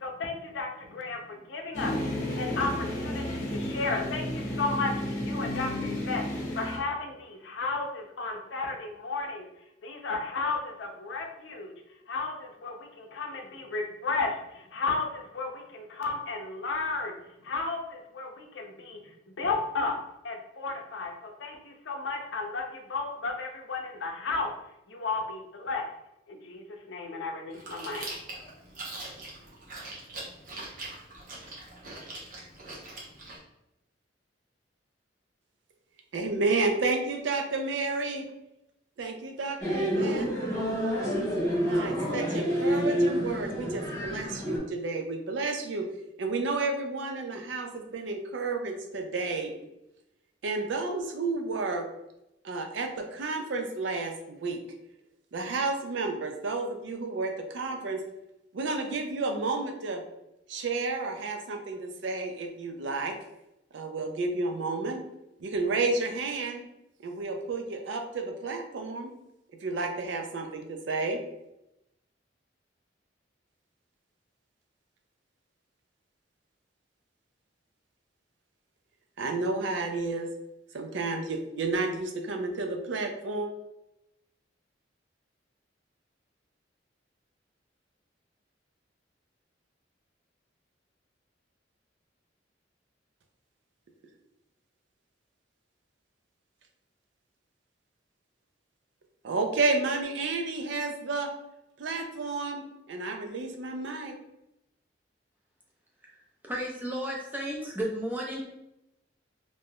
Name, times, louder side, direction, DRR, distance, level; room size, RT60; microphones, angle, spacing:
voice 1, 0.0-1.9 2.4-6.2 6.6-9.5 9.8-11.7 12.1-17.1 17.4-19.0 19.4-20.0 20.2-24.5 24.9-25.9 26.3-28.1, left 3 dB, 80° left, 3 dB, 0.5 m, -33 dB
sound 1, 1.7-6.8, left 1 dB, 40° left, 0.9 m, -32 dB
Chewing mastication, 27.5-33.4, right 2 dB, 45° right, 0.8 m, -42 dB
voice 2, 36.1-38.2 39.0-40.3 41.5-45.9 46.2-49.5 50.4-51.9 52.4-54.6 55.3-58.0 58.5-60.0 60.5-63.1 63.7-65.0 65.4-66.6 67.0-69.1 69.6-71.2 79.2-80.3 80.7-83.5 99.2-101.3 101.8-104.1, right 3 dB, 75° right, 5 dB, 0.4 m, -31 dB
Bhutan - Festival Folk Song, 39.6-44.6, equal, 20° left, 1.4 m, -28 dB
voice 3, 106.0-108.4, equal, 10° right, -2 dB, 0.6 m, -34 dB
3.3 x 2.6 x 2.2 m, 0.88 s
head